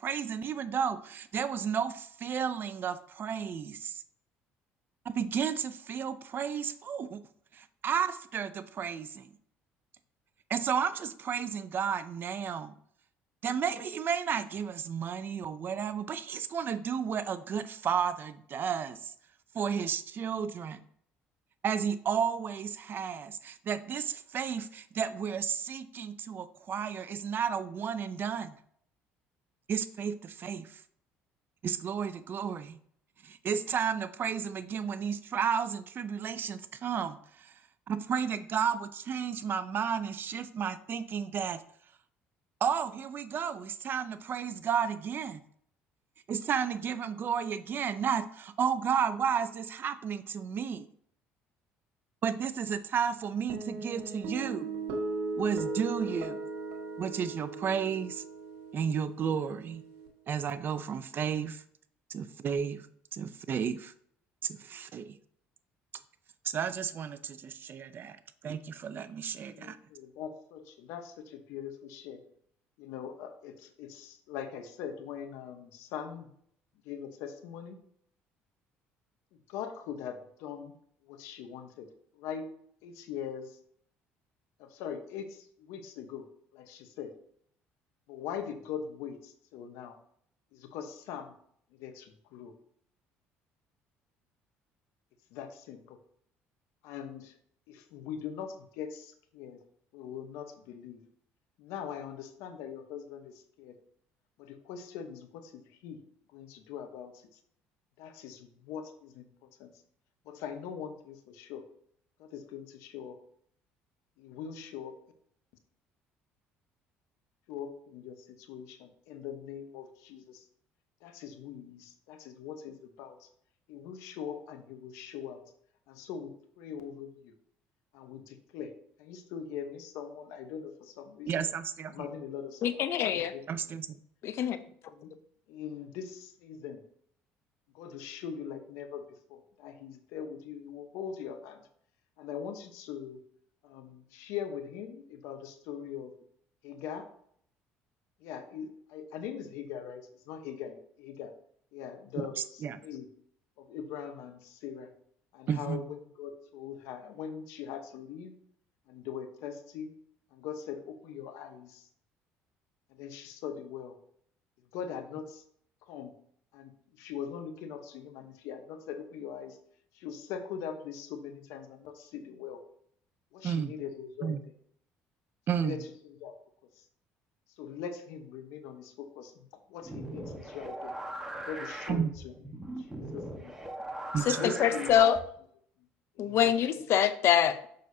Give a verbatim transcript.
praise. And even though there was no feeling of praise, I began to feel praiseful after the praising. And so I'm just praising God now that maybe he may not give us money or whatever, but he's going to do what a good father does for his children, as he always has. That this faith that we're seeking to acquire is not a one and done. It's faith to faith. It's glory to glory. It's time to praise him again when these trials and tribulations come. I pray that God will change my mind and shift my thinking that, oh, here we go. It's time to praise God again. It's time to give him glory again. Not, oh God, why is this happening to me? But this is a time for me to give to you what's due you, which is your praise and your glory, as I go from faith to faith to faith to faith. So I just wanted to just share that. Thank you for letting me share that. That's such that's such a beautiful share. You know, uh, it's it's like I said when um, Sam gave a testimony. God could have done what she wanted, right? Eight years, I'm sorry, eight weeks ago, like she said. But why did God wait till now? It's because Sam needed to grow. It's that simple. And if we do not get scared, we will not believe. Now I understand that your husband is scared, but the question is, what is he going to do about it? That is what is important. But I know one thing for sure. God is going to show up. He will show up, show up in your situation in the name of Jesus. That is who he is. That is what it's about. He will show up and he will show out. And so we pray over you and we declare. Can you still hear me? Someone, I don't know, for some reason. Yes, I'm still here. Having a lot of we can hear you. I'm still here. We can hear you. In this season, God will show you like never before that he's there with you. He will hold your hand. And I want you to um, share with him about the story of Hagar. Yeah, I, her name is Hagar, right? It's not Hagar. Hagar. Yeah, the slave of Abraham and Sarah. And mm-hmm. how when God told her, when she had to leave and they were thirsty, and God said, open your eyes. And then she saw the well. If God had not come, and if she was not looking up to him, and if he had not said, open your eyes, she would circle that place so many times and not see the well. What mm. she needed was right there. She mm. needed to change that focus. So let him remain on his focus. What he needs is right there. God will show it to him. Jesus. Sister Crystal, when you said that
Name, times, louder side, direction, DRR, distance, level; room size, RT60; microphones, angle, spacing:
voice 1, 0.0-4.0 5.1-7.2 7.5-9.3 10.5-12.7 13.4-19.1 19.5-20.8 21.6-28.5 29.7-30.8 31.6-32.8 33.2-37.5 37.9-41.6 42.6-45.4 46.3-50.9 52.2-54.7 55.3-56.4 57.0-58.2 58.7-59.8 60.3-61.6 62.1-62.9 63.1-63.9 64.4-65.2 66.4-69.8 131.3-132.1 133.5-134.0 152.2-152.8 155.5-155.8 173.4-173.7 174.2-174.4 175.5-175.8 181.9-182.1 184.1-184.5, right 7 dB, 45° right, 13 dB, 0.6 m, -32 dB
sound 1, 53.5-60.1, right 3 dB, 80° right, 1.4 m, -38 dB
voice 2, 69.5-72.2 72.8-76.3 76.8-77.8 79.5-80.7 81.0-81.9 82.1-82.5 82.8-83.6 84.6-86.2 86.5-87.1 88.1-90.0 90.5-91.3 91.7-92.5 95.3-96.0 96.8-97.4 97.7-99.6 99.9-101.0 101.6-103.8 104.4-106.0 106.3-107.2 108.0-109.7 110.2-111.6 112.2-113.2 114.2-115.0 117.5-120.4 121.0-123.3 123.7-125.4 125.9-126.3 126.6-127.3 127.9-128.7 129.0-131.5 131.9-133.4 134.9-135.2 135.5-136.8 137.7-141.6 142.2-143.2 143.6-146.1 146.6-147.1 148.2-151.3 151.7-153.1 153.6-154.9 155.3-158.3 158.9-159.9 160.3-161.9 162.9-164.0 164.7-165.4 165.8-166.1 166.5-169.6 169.9-172.6 173.3-174.4 175.6-176.4 176.8-176.9 177.6-180.9 181.3-182.3 182.8-183.5 184.2-184.9 186.1-186.9, left 8 dB, 85° left, 7 dB, 1.0 m, -42 dB
voice 3, 132.6-133.3 134.2-134.6 184.3-184.4 184.6-185.2 186.2-187.7, left 10 dB, 65° left, 11 dB, 0.7 m, -25 dB
sound 2, 179.8-185.4, right 1 dB, 10° right, 1.2 m, -40 dB
6.6 x 6.3 x 2.8 m, 0.64 s
supercardioid pair, 90°, 5 cm